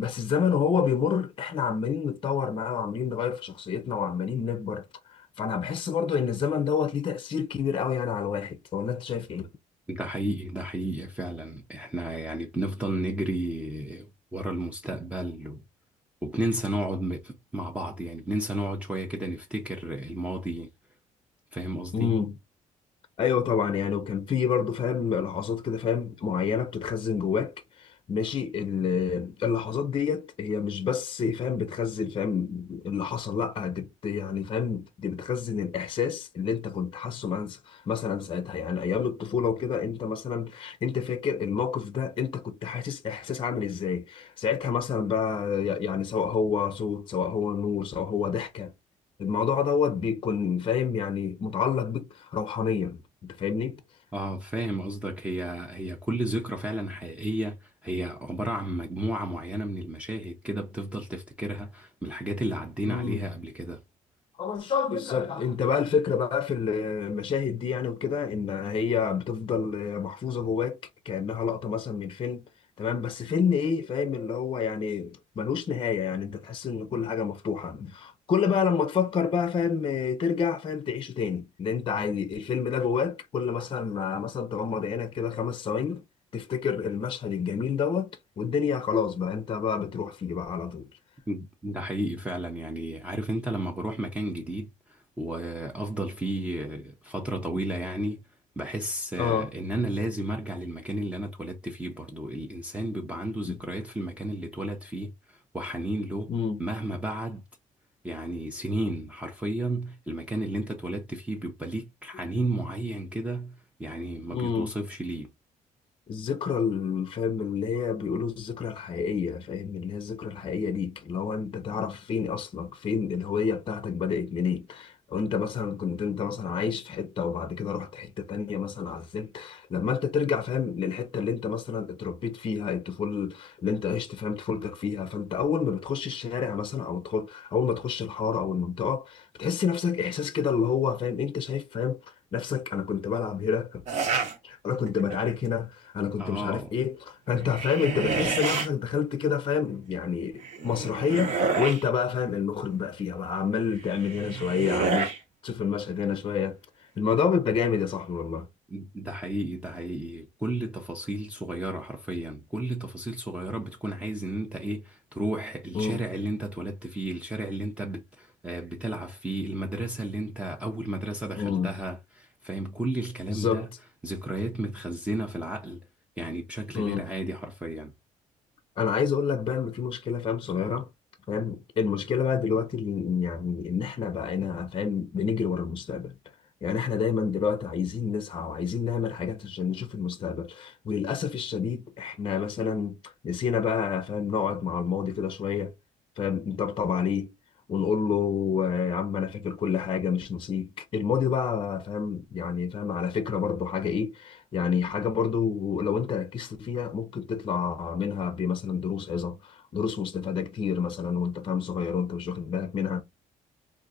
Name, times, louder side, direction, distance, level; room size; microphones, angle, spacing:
voice 1, 0.0-9.5 21.9-22.3 23.2-48.7 49.2-53.8 62.9-63.2 64.4-70.8 71.1-72.5 72.8-86.0 86.3-88.1 88.4-90.9 99.2-99.5 103.5-103.6 106.3-106.6 114.3-114.7 116.1-142.0 142.3-143.8 144.4-155.1 155.4-156.6 157.0-158.5 165.7-166.0 171.4-171.8 173.3-173.7 176.7-177.1 178.8-180.9 181.3-186.1 186.6-195.7 196.2-197.3 197.7-213.0, left 7 dB, 40° left, 0.5 m, -28 dB
voice 2, 9.9-15.6 16.2-20.7 21.5-22.1 54.1-63.8 91.3-98.2 98.6-106.3 106.6-107.4 108.0-113.5 113.8-115.3 146.2-146.7 158.7-173.7 174.0-175.8 176.2-177.9, right 1 dB, 10° right, 0.6 m, -33 dB
sound 1, 143.9-144.3 144.9-145.3 147.3-148.7 150.4-151.9 153.8-155.2, right 4 dB, 55° right, 1.0 m, -29 dB
3.7 x 2.5 x 2.6 m
cardioid pair, 125°, 14 cm